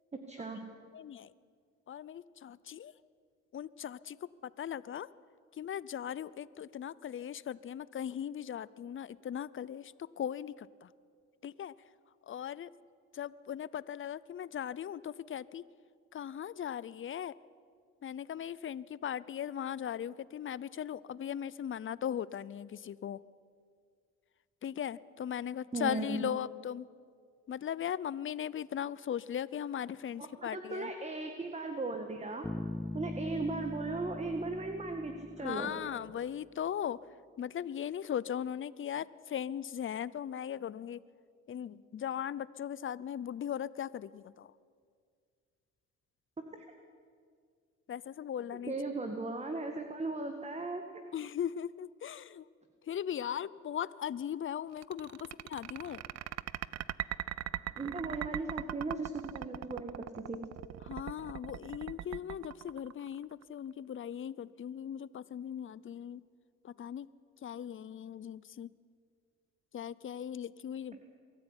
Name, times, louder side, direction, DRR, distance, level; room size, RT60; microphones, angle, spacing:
voice 1, 0.3-0.6 25.7-26.3 30.2-32.5 32.9-35.7 46.5-46.6 48.7-50.8 57.8-59.9 60.3-60.4, right 3 dB, 20° right, 5 dB, 1.9 m, -37 dB
voice 2, 0.9-1.3 1.9-2.9 3.5-4.2 4.6-5.1 5.6-10.9 11.4-11.7 12.3-12.7 13.1-15.6 16.1-17.3 18.0-23.2 24.6-26.9 27.5-30.9 35.4-37.0 37.4-41.0 41.5-44.5 47.9-48.7 51.1-52.5 52.9-56.0 60.8-66.2 66.6-67.1 67.4-68.7 69.7-71.2, left 9 dB, 40° left, 19 dB, 0.7 m, -38 dB
Bass guitar, 32.4-36.1, left 1 dB, 5° left, 0.4 m, -42 dB
sound 1, 54.8-63.4, right 12 dB, 60° right, 0.6 m, -40 dB
23.0 x 13.5 x 9.9 m, 2.1 s
cardioid pair, 90°, 30 cm